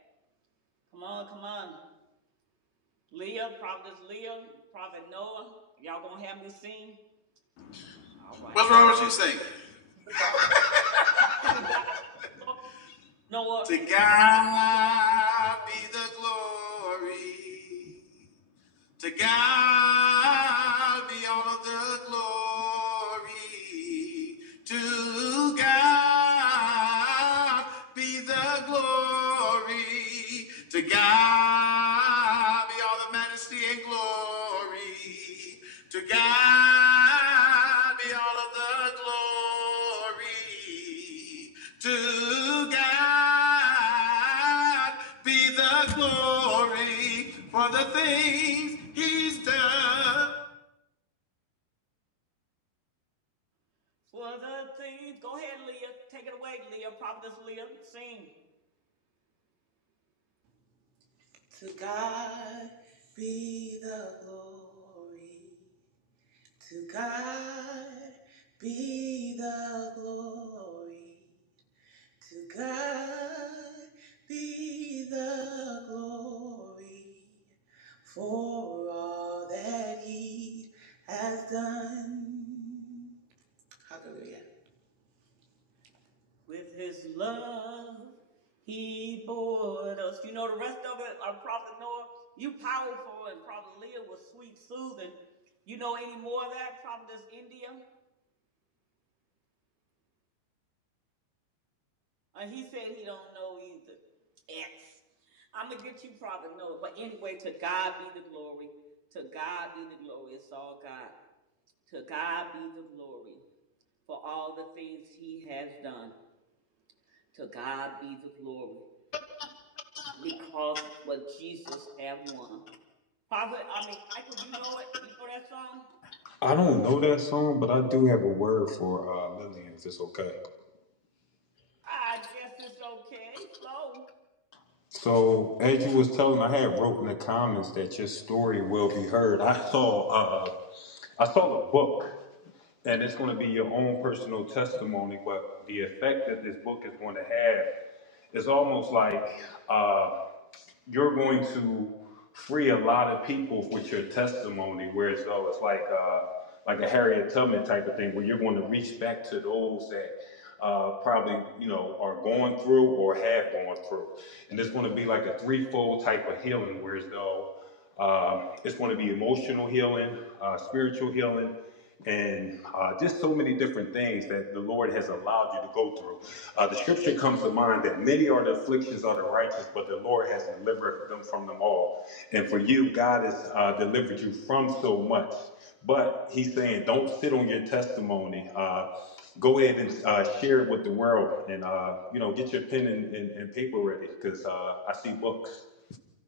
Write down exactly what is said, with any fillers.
Come on, come on. Leah, Prophetess Leah, Prophet Noah, y'all gonna have me sing? All right. What's wrong with you singing? Noah. To God be the glory. To God be all of the glory. To God be the glory. To God be all the majesty and glory. To God be all of the glory. To God be the glory for the things he's done. For the things, go ahead, Leah. Take it away, Leah. Prophetess Leah, sing. To God be the glory. To God be the glory. To God be the glory for all that he has done. Hallelujah. With his love, he bored us. You know the rest of it, our Prophet Noah, you powerful, and Prophet Leah was sweet, soothing. You know any more of that, Prophetess India? And he said he don't know either. X. I'm going to get you Prophet Noah. But anyway, to God be the glory. To God be the glory. It's all God. To God be the glory for all the things he has done. To God be the glory. Because what Jesus have won. Prophet, I mean, Michael, you know it? You know that song? I don't know that song, but I do have a word for uh, Lillian, if it's okay. I guess it's okay. Flow. So, as you was telling, I had wrote in the comments that your story will be heard. I saw, uh, I saw a book, and it's going to be your own personal testimony. But the effect that this book is going to have is almost like uh, you're going to free a lot of people with your testimony. Whereas though it's like uh, like a Harriet Tubman type of thing, where you're going to reach back to those that. Uh, probably, you know, are going through or have gone through. And it's going to be like a threefold type of healing, whereas though uh, it's going to be emotional healing, uh, spiritual healing, and uh, just so many different things that the Lord has allowed you to go through. Uh, the scripture comes to mind that many are the afflictions of the righteous, but the Lord has delivered them from them all. And for you, God has uh, delivered you from so much. But he's saying, don't sit on your testimony. Uh, Go ahead and uh, share it with the world, and uh, you know, get your pen and, and, and paper ready, because uh, I see books.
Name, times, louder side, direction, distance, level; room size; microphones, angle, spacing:
voice 1, 0.9-1.8 3.1-7.0 8.2-8.6 11.5-11.7 12.4-12.6 13.3-13.7 14.2-15.0 15.4-15.8 54.1-58.3 86.5-88.1 88.7-92.1 92.4-95.1 95.7-97.8 102.3-104.0 104.5-104.9 105.3-108.7 109.1-111.1 111.9-113.4 114.1-116.1 117.3-118.8 120.1-122.6 123.3-125.9 131.8-134.0, right 3 dB, 40° right, 3.4 m, -39 dB
voice 2, 7.6-8.0 8.3-9.7 10.1-11.8 13.7-17.8 19.0-24.3 24.7-50.3, left 6 dB, 55° left, 4.3 m, -25 dB
voice 3, 61.5-65.6 66.3-71.2 71.8-77.4 77.7-83.2 83.8-84.4, right 4 dB, 80° right, 6.5 m, -38 dB
voice 4, 126.4-130.3 134.9-142.2 142.8-147.7 148.3-150.2 150.5-151.9 152.3-156.3 156.7-167.5 168.0-171.5 172.0-195.6, left 4 dB, 35° left, 2.7 m, -27 dB
29.5 x 29.5 x 6.2 m
omnidirectional pair, 5.5 m